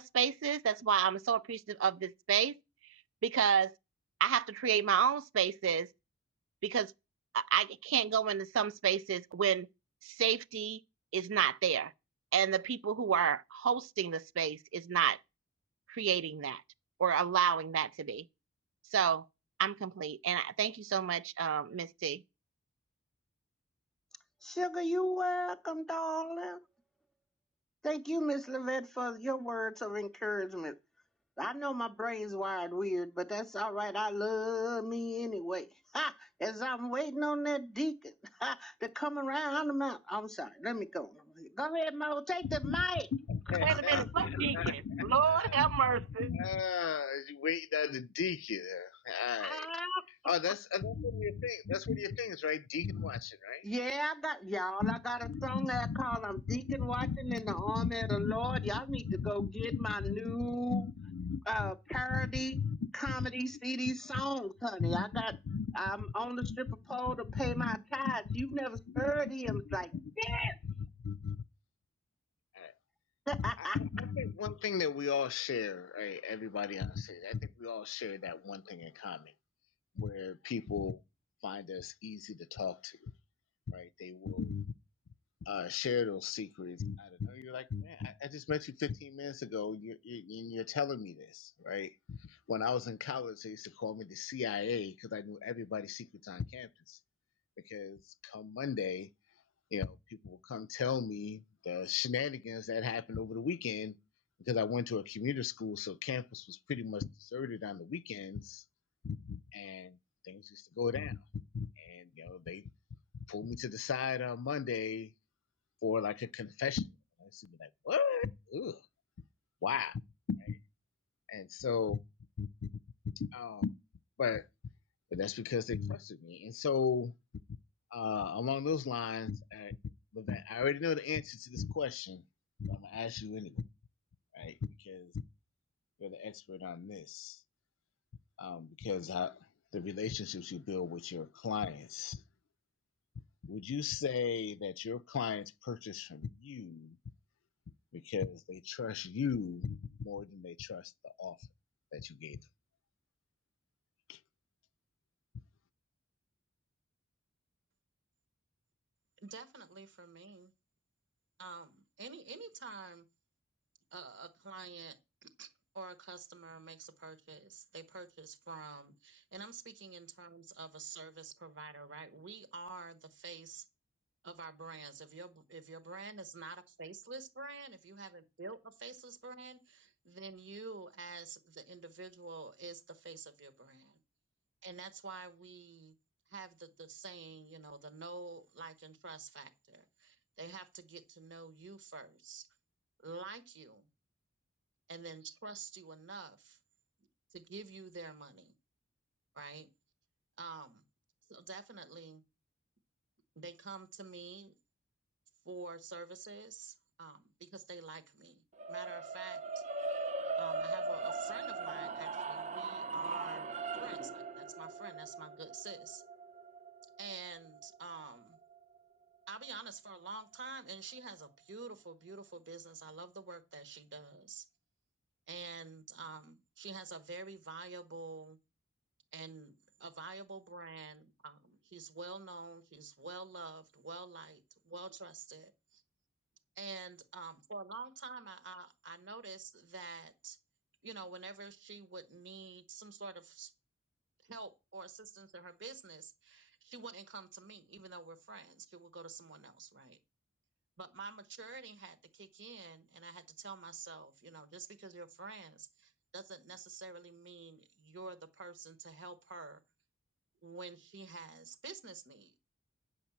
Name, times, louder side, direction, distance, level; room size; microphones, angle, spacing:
voice 1, 0.0-2.6 3.2-3.7 4.2-5.9 6.6-6.9 7.3-9.7 10.0-10.8 11.1-11.9 12.3-15.2 15.9-16.6 17.0-18.2 18.9-19.2 19.6-22.2 43.6-44.8 45.1-46.3, right 8 dB, 80° right, 0.4 m, -30 dB
voice 2, 24.4-26.6 27.8-30.7 31.4-35.7 35.9-38.1 38.4-43.1 43.7-44.0 44.4-44.5 49.4-50.0 53.6-60.8 61.5-62.6 62.9-65.3 65.7-69.9 70.2-70.5 73.3-73.8, equal, ahead, 0.6 m, -36 dB
voice 3, 42.4-42.8 43.1-49.7 50.2-53.7 54.8-61.7 62.1-63.3 63.9-64.2 64.8-65.8 66.4-67.2 67.4-67.8 68.0-68.6 68.9-69.6 70.3-70.4 70.8-71.4 72.5-72.7 73.3-79.3 80.0-81.0 81.4-83.1 83.7-84.7 85.5-97.0 97.7-99.1 99.7-104.0 104.5-108.6 109.0-110.0 110.2-111.2 111.5-112.6 113.3-115.1 115.8-116.9 117.2-118.8 119.6-120.0 120.3-120.6 121.3-122.0 122.4-122.7 123.2-123.7 124.2-124.5 125.1-127.1 127.9-129.8 130.1-132.2 132.6-133.6 134.3-135.2 136.0-137.4 138.4-139.4 139.7-142.2 143.4-147.0 147.9-151.4 151.9-152.4 154.1-154.2, left 6 dB, 80° left, 0.4 m, -37 dB
voice 4, 159.2-160.5 161.4-163.0 163.9-165.5 165.7-173.6 174.2-184.0 184.6-185.9 186.3-192.5 193.0-193.8 194.9-196.6 197.3-198.5 199.3-199.7 200.4-200.8 201.3-202.2 203.4-204.5 205.4-208.4 208.7-210.1 210.4-213.5 213.8-216.0 217.0-218.4 219.3-224.4 225.3-228.4 229.1-235.8 236.6-240.4 240.8-243.5 244.2-250.0 250.8-259.6 260.4-262.4, right 4 dB, 60° right, 1.2 m, -48 dB
sound 1, 208.6-218.8, right 4 dB, 35° right, 0.7 m, -40 dB
9.2 x 5.2 x 7.2 m
head